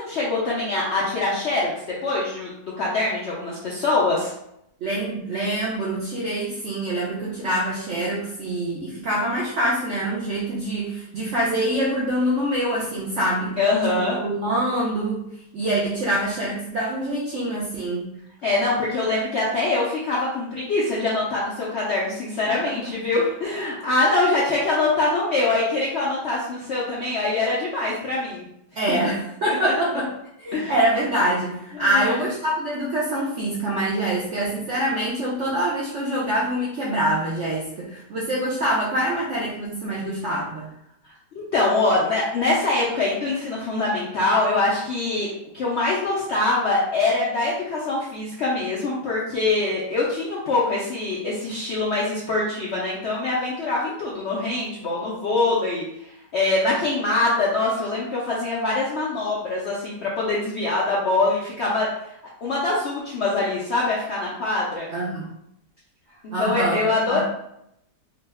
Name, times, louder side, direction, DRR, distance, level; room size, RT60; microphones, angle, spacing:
voice 1, 0.0-4.3 13.6-14.2 18.4-28.5 28.9-29.0 29.5-29.7 30.5-30.8 31.7-32.3 41.3-45.3 45.5-55.8 56.3-61.9 62.4-64.9 66.2-67.2, left 2 dB, 70° left, -6 dB, 0.6 m, -24 dB
voice 2, 4.8-13.6 13.9-15.2 15.5-18.1 22.5-22.6 22.8-22.9 28.8-30.1 30.4-40.7 64.9-65.3 66.3-67.2, right 1 dB, 75° right, -5 dB, 0.6 m, -25 dB
2.9 x 2.1 x 3.4 m, 0.78 s
omnidirectional pair, 1.8 m